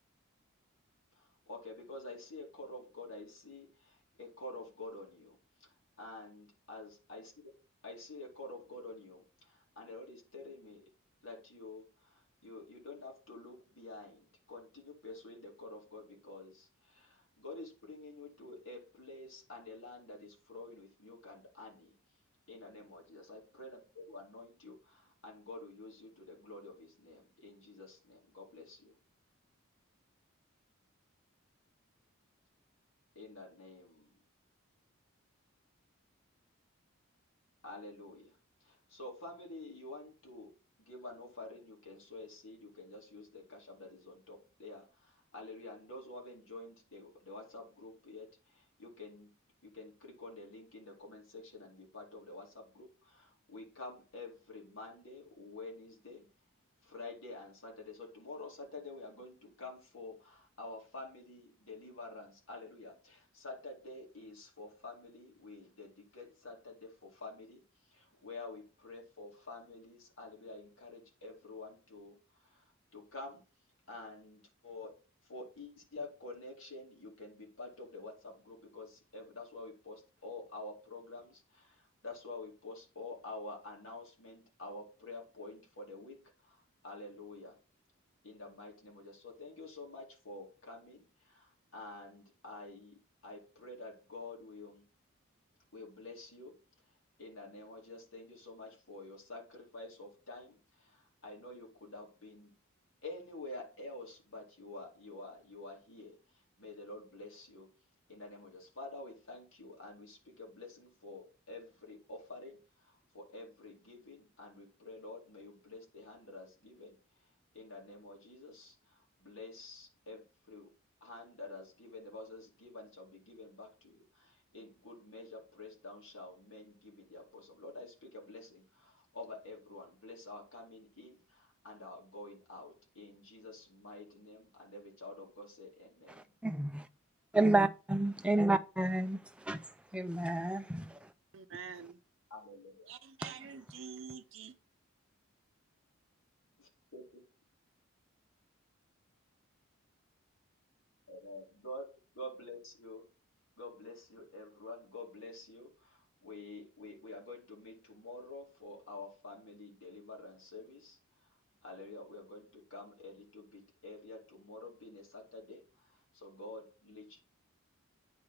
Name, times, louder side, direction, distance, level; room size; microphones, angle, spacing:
voice 1, 1.1-7.3 7.8-10.8 11.2-21.9 22.5-29.0 33.1-34.2 37.6-38.3 38.6-40.5 40.8-49.3 49.6-56.3 56.8-67.6 67.9-73.4 73.9-87.6 88.2-94.8 95.7-96.6 97.2-102.6 103.0-106.2 106.6-107.7 108.1-117.0 117.5-120.7 121.0-136.3 142.3-142.9 146.6-147.2 151.1-151.8 152.1-153.0 153.6-161.0 161.6-167.2, left 2 dB, 70° left, 2.6 m, -49 dB
voice 2, 136.4-136.9 137.3-139.2 139.5-139.6 139.9-141.1 143.2-143.3, right 2 dB, 5° right, 0.3 m, -30 dB
voice 3, 141.3-142.0 142.9-144.5, right 6 dB, 60° right, 0.6 m, -46 dB
8.9 x 3.4 x 5.9 m
head